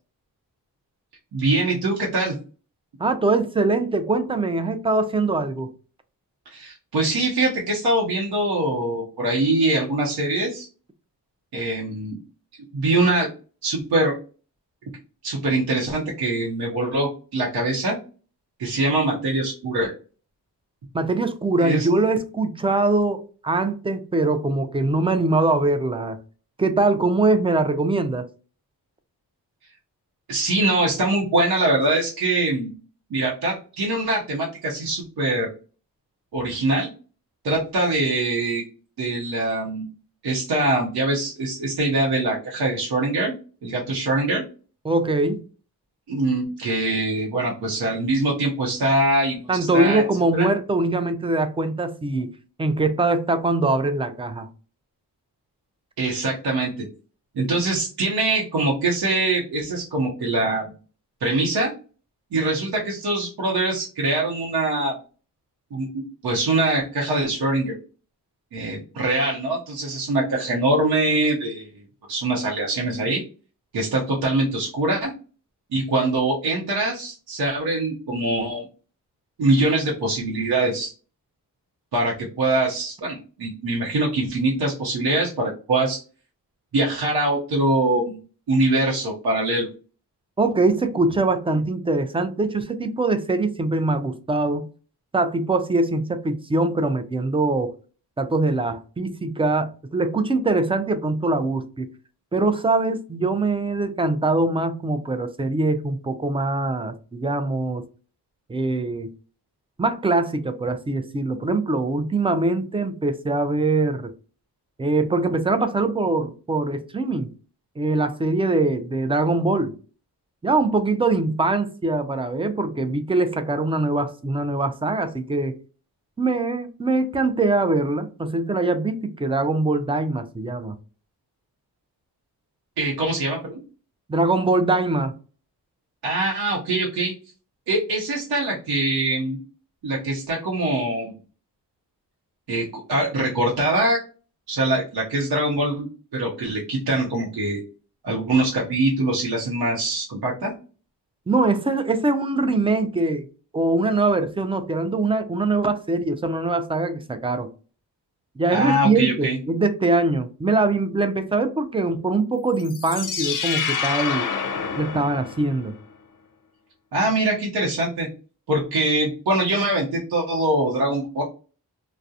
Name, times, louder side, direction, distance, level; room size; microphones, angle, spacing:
voice 1, 1.3-2.4 6.5-10.7 11.5-12.2 12.7-13.3 13.6-14.1 15.2-18.0 18.6-19.9 21.6-21.9 30.3-32.7 33.1-35.5 36.3-36.9 37.4-38.6 39.0-39.9 40.2-43.3 43.6-44.4 46.1-50.0 50.3-50.5 56.0-56.7 57.4-60.7 61.2-61.7 62.3-65.0 65.7-67.7 68.5-71.7 72.1-73.2 73.7-75.1 75.7-78.6 79.4-80.9 81.9-86.0 86.7-88.2 88.5-89.7 132.8-133.6 136.0-137.1 137.7-139.4 139.8-141.1 142.5-144.0 144.5-145.9 146.1-147.6 148.0-150.5 158.5-159.4 166.9-168.1 168.5-171.2, right 2 dB, 65° right, 0.7 m, -23 dB
voice 2, 3.0-5.7 20.9-26.2 26.6-28.3 44.8-45.4 49.5-52.3 52.6-54.5 90.4-94.7 95.1-97.7 98.2-101.9 102.3-107.8 108.5-109.1 109.8-114.1 114.8-117.3 117.8-119.7 120.4-125.6 126.2-130.8 134.1-135.1 151.3-153.3 153.5-157.5 158.4-164.3 164.8-165.7, right 2 dB, 15° right, 0.4 m, -22 dB
sound 1, 162.6-165.7, left 6 dB, 50° left, 0.6 m, -27 dB
2.3 x 2.1 x 2.6 m
cardioid pair, 55°, 40 cm